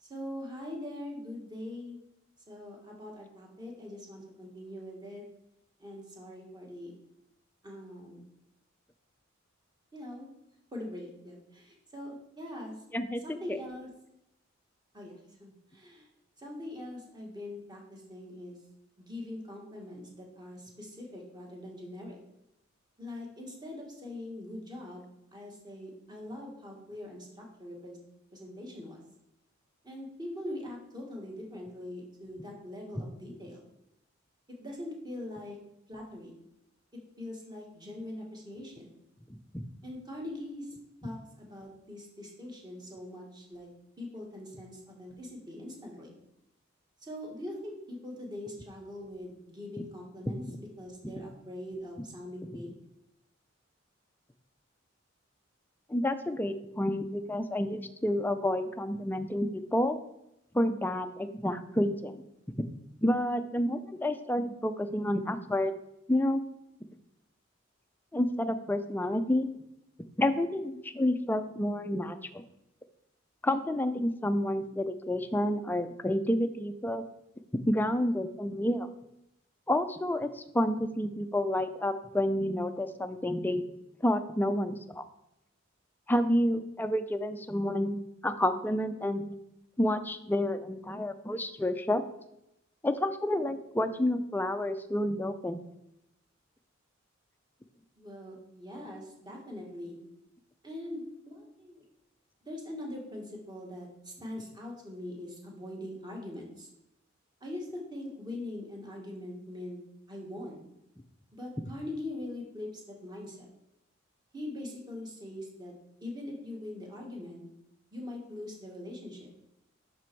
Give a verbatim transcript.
So, hi there, good day. So, about our topic, I just want to continue with it. And sorry for the, um, you know, for the break. Yeah. So, yes, Yeah, it's something okay. else. Oh, yeah. So, something else I've been practicing is giving compliments that are specific rather than generic. Like, instead of saying good job, I'll say, I love how clear and structured your pres- presentation was. And people react totally differently to that level of detail. It doesn't feel like flattery, it feels like genuine appreciation. And Carnegie s- talks about this distinction so much, like people can sense authenticity instantly. So, do you think people today struggle with giving compliments because they're afraid of sounding fake? And that's a great point because I used to avoid complimenting people for that exact reason. But the moment I started focusing on effort, you know, instead of personality, everything actually felt more natural. Complimenting someone's dedication or creativity felt grounded and real. Also, it's fun to see people light up when you notice something they thought no one saw. Have you ever given someone a compliment and watched their entire posture shift? It's actually like watching a flower slowly open. Well, yes, definitely. And one thing, there's another principle that stands out to me is avoiding arguments. I used to think winning an argument meant I won, but Carnegie really flips that mindset. He basically says that even if you win the argument, you might lose the relationship.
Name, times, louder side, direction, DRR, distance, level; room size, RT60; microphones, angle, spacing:
voice 1, 0.1-2.0 2.5-5.2 5.8-6.9 7.6-8.2 9.9-10.3 10.7-12.7 13.2-13.9 14.9-15.1 15.4-16.0 16.4-18.6 19.0-22.2 23.0-28.0 28.3-29.0 29.8-33.6 34.6-35.6 35.9-36.3 37.2-38.9 39.8-40.7 41.0-43.7 44.0-46.2 47.0-52.7 98.0-100.0 100.6-101.8 102.4-106.7 107.4-109.8 110.1-110.6 111.3-113.5 114.3-115.7 116.0-117.4 117.9-119.3, left 1 dB, 20° right, -1 dB, 1.6 m, -42 dB
voice 2, 39.3-39.7 50.5-50.6 51.0-51.1 55.9-60.0 60.5-62.2 63.0-65.7 66.1-66.4 68.1-69.5 70.2-72.4 73.4-77.0 77.7-78.9 79.7-83.6 84.0-85.1 86.1-89.2 89.8-92.0 92.8-95.6, left 1 dB, 10° left, 8 dB, 0.4 m, -29 dB
6.1 x 6.1 x 4.5 m, 0.83 s
head